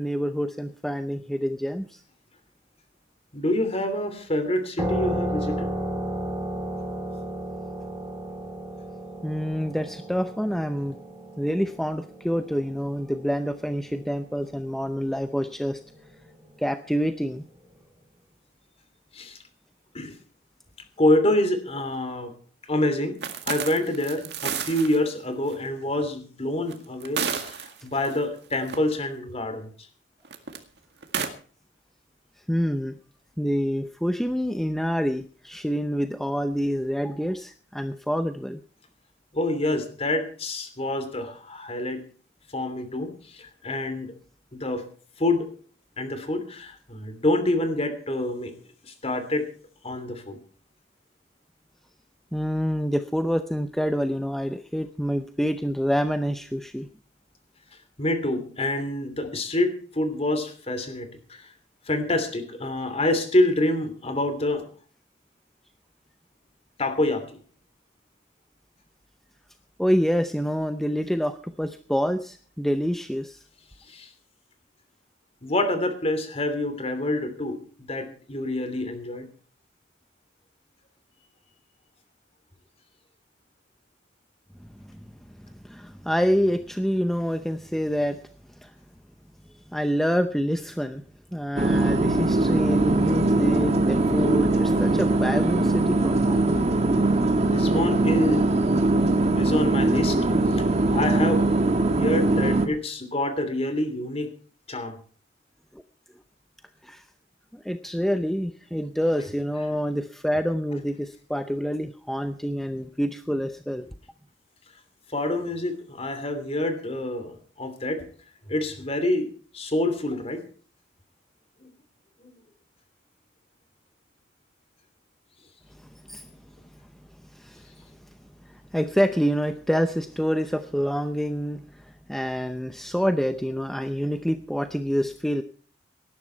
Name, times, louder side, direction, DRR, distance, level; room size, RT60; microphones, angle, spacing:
voice 1, 0.0-2.0 9.2-11.0 11.4-15.8 16.6-17.4 32.5-33.0 33.4-38.6 52.3-56.9 69.8-73.4 84.9-85.0 85.6-88.2 88.6-88.7 89.7-91.0 91.3-96.4 106.8-107.0 107.5-113.9 126.1-126.3 127.3-127.7 128.7-135.4, equal, ahead, 8 dB, 0.6 m, -27 dB
voice 2, 3.3-5.7 19.1-19.4 19.9-20.2 21.0-22.3 22.7-23.2 23.5-29.7 39.3-42.0 42.5-44.1 44.5-44.9 45.2-45.5 46.0-48.5 48.8-49.5 49.8-50.4 58.0-61.5 61.9-64.6 66.8-67.3 73.9-74.1 75.4-79.3 97.4-98.4 99.4-100.2 100.5-101.5 102.0-104.3 104.7-105.0 115.1-118.1 118.5-119.3 119.5-120.4 121.6-121.7 122.2-122.3, left 1 dB, 35° left, 9 dB, 2.9 m, -27 dB
sound 1, 4.8-14.0, right 1 dB, 15° right, 3.0 m, -33 dB
sound 2, 23.2-25.0 25.5-25.6 26.7-28.1 28.5-28.8 30.2-30.6 31.0-31.3, right 6 dB, 65° right, 1.9 m, -31 dB
sound 3, 91.6-102.7, right 2 dB, 35° right, 1.6 m, -21 dB
18.5 x 11.0 x 4.5 m, 0.43 s
head